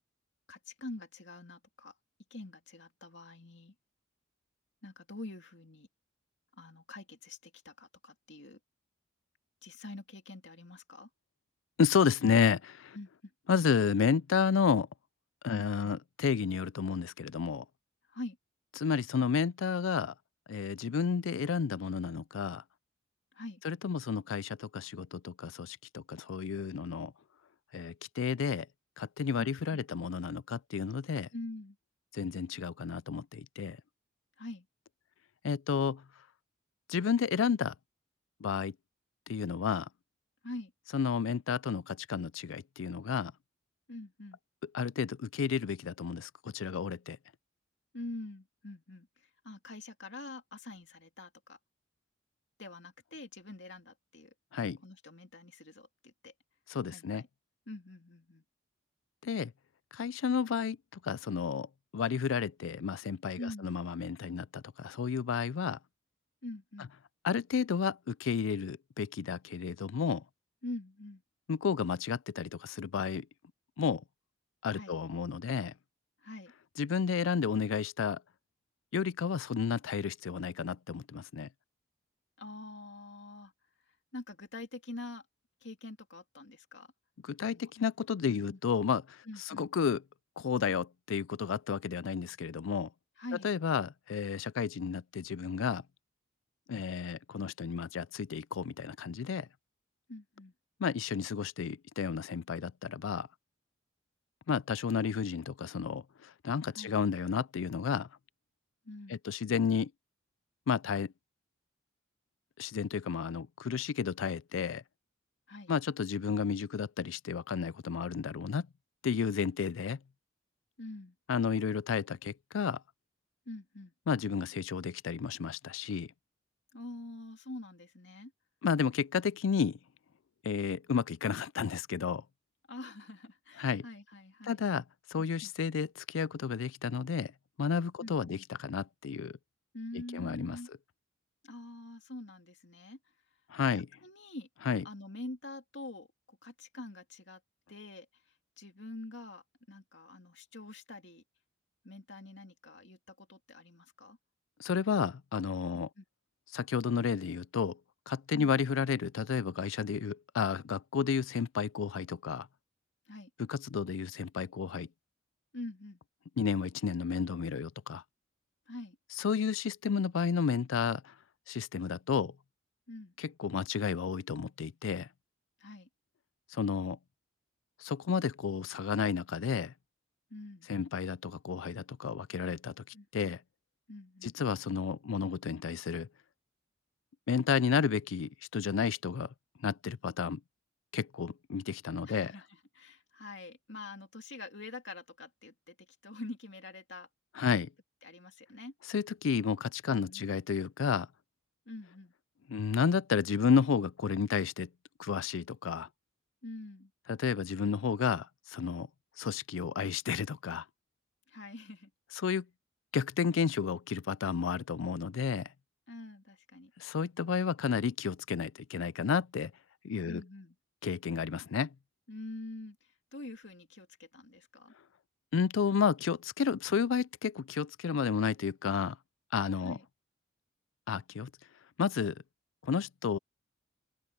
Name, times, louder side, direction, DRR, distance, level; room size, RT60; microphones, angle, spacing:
voice 1, 0.5-1.9 2.3-3.7 4.8-5.9 6.6-8.6 9.6-11.1 12.9-13.3 15.5-15.9 18.1-18.4 23.3-23.6 31.3-31.8 34.4-34.7 40.4-40.7 43.9-44.4 47.9-49.1 49.4-51.6 52.6-54.3 54.8-56.3 56.9-57.3 57.7-58.4 63.4-63.7 66.4-66.9 70.6-71.2 74.7-75.0 76.2-76.5 82.4-83.5 84.1-85.2 85.6-86.9 87.5-87.7 88.2-88.6 89.3-89.6 93.2-93.5 100.1-100.5 106.7-107.0 108.8-109.2 115.5-115.7 120.8-121.1 123.5-123.9 126.7-128.3 129.2-129.3 132.7-134.6 135.4-135.5 138.0-138.4 139.7-140.7 141.4-143.0 143.7-144.5 144.8-147.4 147.7-148.1 148.6-149.4 149.7-151.2 151.8-154.2 155.7-156.0 158.3-158.6 163.1-163.3 165.5-166.0 168.7-169.0 172.9-173.1 175.6-175.9 180.3-180.7 182.9-183.4 183.9-184.4 192.0-192.5 192.7-195.7 196.0-197.1 198.0-198.7 199.9-200.3 201.7-202.1 206.4-206.9 211.3-211.9 215.9-216.7 220.0-220.5 222.1-222.8 223.1-224.7 229.6-229.8, left 2 dB, 65° left, 2.7 m, -45 dB
voice 2, 11.8-13.0 13.5-14.9 15.4-17.6 18.8-20.1 20.5-22.6 23.6-27.1 27.7-28.7 29.0-31.3 32.1-33.8 35.4-36.0 36.9-37.7 38.4-38.7 39.3-39.9 40.9-43.3 44.7-47.2 54.5-54.8 56.7-57.2 59.2-59.5 59.9-61.7 61.9-65.8 67.2-70.2 71.5-73.3 73.8-74.0 74.6-75.7 76.8-78.2 78.9-81.5 87.2-89.2 89.5-90.0 90.4-92.9 93.4-95.8 96.7-99.5 100.8-103.3 104.5-108.1 109.1-109.9 110.7-111.1 112.6-114.8 115.7-118.7 119.0-120.0 121.3-122.8 124.1-126.1 128.6-129.8 130.4-132.2 133.6-133.8 134.4-134.8 135.1-137.3 137.6-139.4 140.1-140.6 143.5-143.9 144.7-144.8 154.6-155.9 156.5-157.8 158.1-162.5 163.4-164.9 166.4-168.0 169.2-171.1 171.5-172.3 173.2-175.1 176.5-177.0 177.8-179.7 180.7-182.7 183.1-183.4 184.2-186.1 187.3-189.3 189.6-190.4 190.9-192.3 197.4-197.7 198.9-201.1 202.5-204.7 205.0-205.9 207.1-208.9 209.2-210.6 212.1-212.5 212.9-215.5 216.8-219.5 219.8-220.2 220.8-221.7 225.3-229.0 229.3-229.8 230.9-231.3 231.8-232.1 232.6-233.2, left 6 dB, 90° left, 0.4 m, -31 dB
open air
head